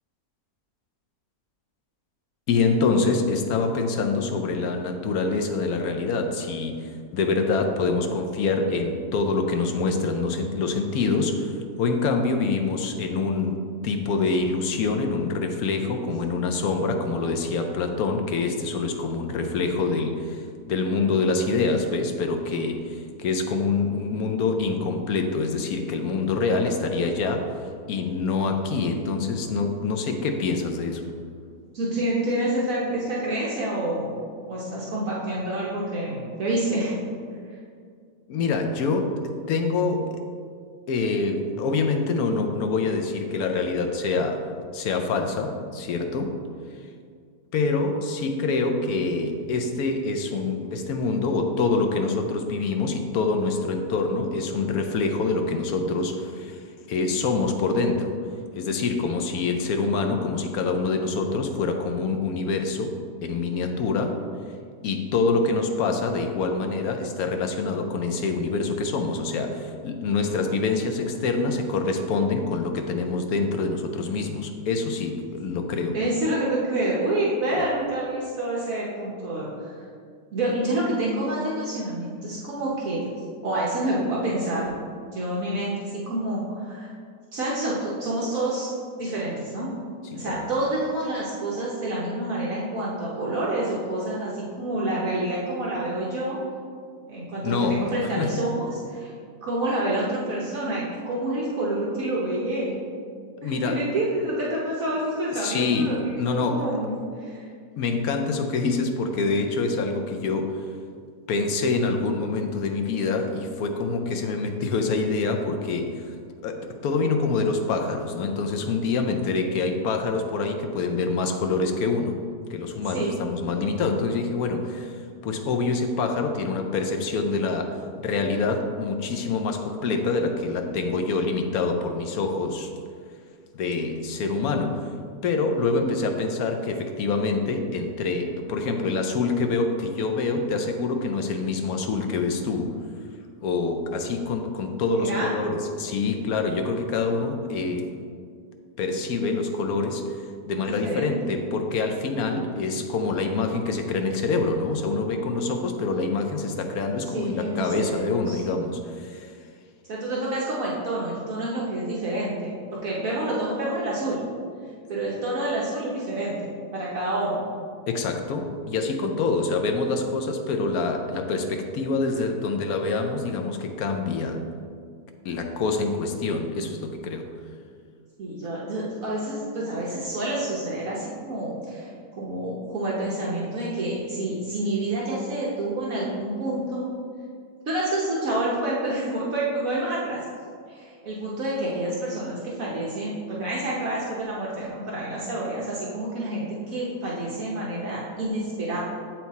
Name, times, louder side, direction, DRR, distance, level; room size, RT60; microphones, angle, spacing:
voice 1, 2.5-27.5 27.9-31.1 38.3-40.2 40.9-44.4 44.7-46.4 47.5-56.6 56.9-58.1 58.5-62.9 63.2-64.2 64.8-76.0 90.1-90.4 97.4-97.9 98.2-98.4 103.4-103.8 105.4-106.6 107.8-110.6 111.3-116.1 116.4-122.2 122.5-125.0 125.2-132.7 133.5-134.8 135.2-142.7 143.4-147.9 148.8-150.2 150.4-159.3 167.9-174.4 175.2-177.3, left 4 dB, 70° left, 5 dB, 1.1 m, -26 dB
voice 2, 31.7-34.1 34.5-37.0 75.9-79.9 80.3-83.0 83.4-84.7 85.1-86.9 87.3-88.7 89.0-89.7 90.1-96.4 97.1-99.1 99.4-102.8 103.4-107.5 122.9-123.1 145.0-145.3 150.7-151.1 157.1-158.5 159.9-162.6 162.8-164.2 164.9-167.4 178.2-187.0 187.6-190.2 190.7-198.8, right 1 dB, 60° right, -5 dB, 1.3 m, -28 dB
7.6 x 4.5 x 4.1 m, 2.1 s
omnidirectional pair, 1.7 m